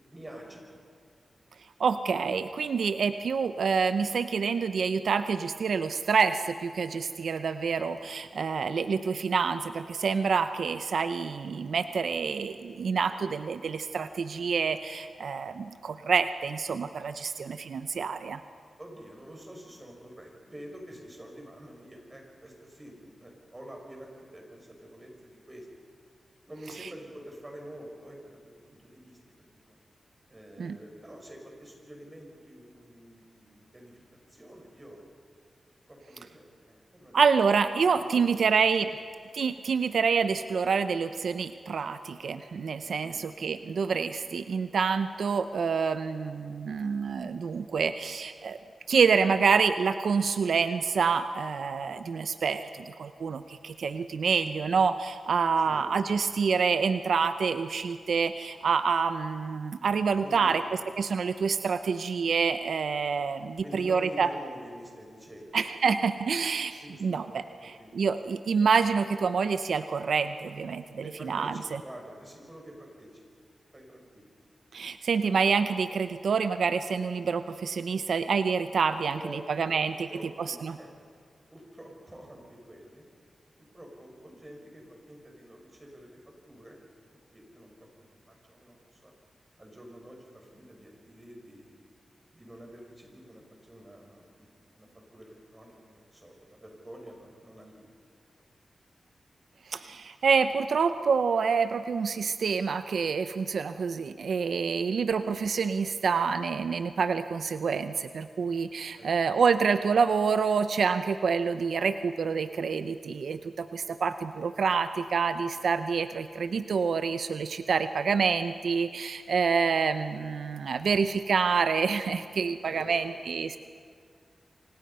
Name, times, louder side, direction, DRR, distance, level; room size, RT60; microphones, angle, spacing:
voice 1, 0.1-0.8 18.8-25.7 26.5-29.2 29.7-29.8 30.3-35.1 35.9-37.2 37.6-38.2 38.5-38.6 43.0-43.2 55.6-55.9 60.2-60.6 63.6-65.7 66.8-67.9 68.2-68.3 71.0-73.2 73.7-74.3 79.0-80.9 81.5-83.0 83.6-86.2 86.5-86.8 87.3-89.1 89.6-91.7 92.3-98.0 109.0-109.1 122.6-123.1, equal, 20° right, 1 dB, 5.8 m, -47 dB
voice 2, 1.8-18.4 30.6-30.8 37.1-38.9 39.3-43.1 43.4-48.6 48.9-60.6 61.0-64.3 65.5-71.8 74.7-79.2 79.6-79.9 80.5-80.7 99.7-123.6, right 5 dB, 80° right, 10 dB, 0.7 m, -27 dB
28.0 x 25.0 x 5.6 m, 2.1 s
wide cardioid pair, 90°, 0 cm